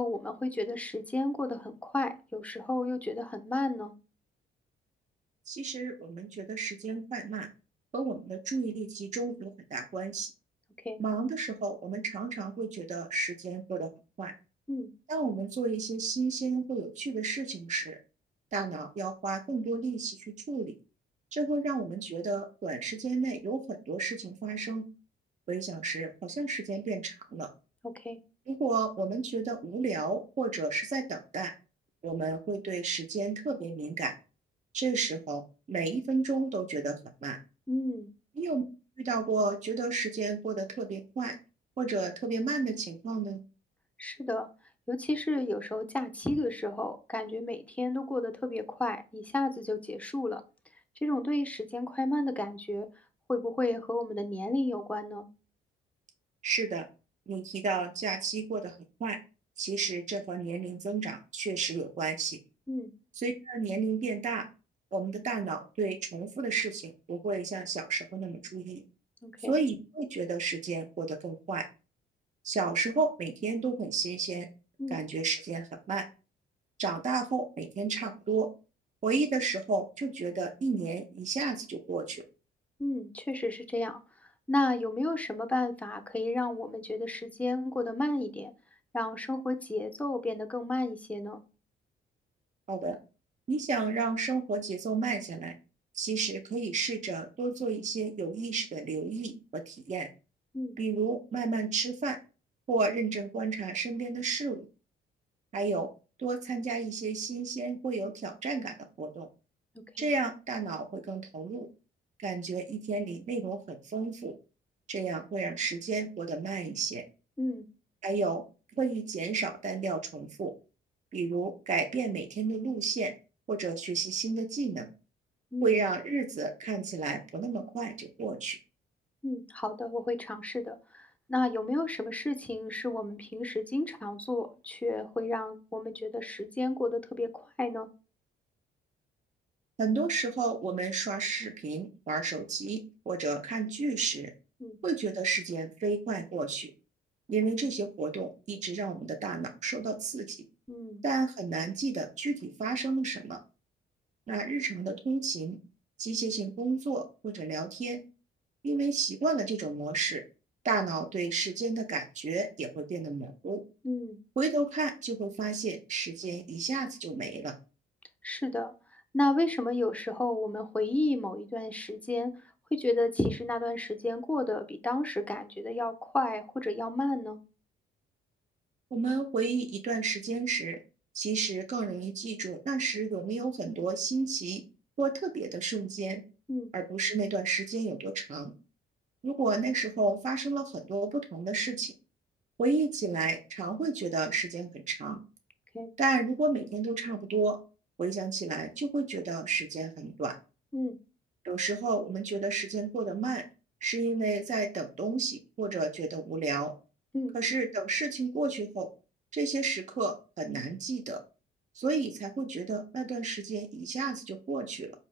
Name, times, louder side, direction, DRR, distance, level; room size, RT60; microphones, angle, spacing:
voice 1, 0.0-3.9 10.8-11.0 14.7-14.9 27.9-28.2 37.7-38.1 44.0-44.5 44.9-50.4 51.0-52.9 53.3-55.3 62.7-62.9 69.2-69.6 74.8-75.0 82.8-84.0 84.5-88.5 88.9-91.4 100.5-100.8 110.0-110.1 117.4-117.7 125.5-125.8 129.2-137.9 144.6-144.8 150.7-151.0 163.8-164.2 168.2-172.3 172.7-177.4 186.5-186.7 195.7-195.9 200.7-201.0 207.1-207.4, left 2 dB, 5° left, 6 dB, 0.6 m, -32 dB
voice 2, 5.5-7.5 7.9-10.3 11.0-13.9 14.2-14.3 15.1-18.0 18.5-20.2 20.5-20.7 21.3-24.8 25.5-27.5 28.5-31.5 32.0-34.1 34.7-35.4 35.7-36.9 37.2-37.4 38.4-38.6 39.0-41.4 41.8-43.4 56.4-56.9 57.3-59.2 59.6-62.4 63.2-64.4 64.9-68.8 69.4-71.6 72.4-74.5 74.9-76.0 76.8-78.5 79.0-82.2 92.7-93.0 93.5-95.5 95.9-100.1 100.8-102.2 102.7-104.6 105.5-105.9 106.2-109.3 110.0-111.7 112.2-114.3 114.9-117.0 118.0-118.4 118.8-120.5 121.1-123.1 123.5-124.9 125.6-128.6 139.8-142.8 143.1-144.3 144.8-146.7 147.3-150.4 151.0-153.4 154.3-155.6 156.0-158.0 158.6-160.2 160.6-163.6 164.4-167.5 178.9-180.8 181.1-184.6 185.0-186.2 186.7-188.5 189.2-191.9 192.6-195.2 196.0-197.6 198.0-200.3 201.4-203.4 203.8-206.7 207.3-208.9 209.3-211.2 211.8-214.9, right 4 dB, 35° right, 5 dB, 0.6 m, -32 dB
4.3 x 2.8 x 3.1 m, 0.32 s
cardioid pair, 90°, 20 cm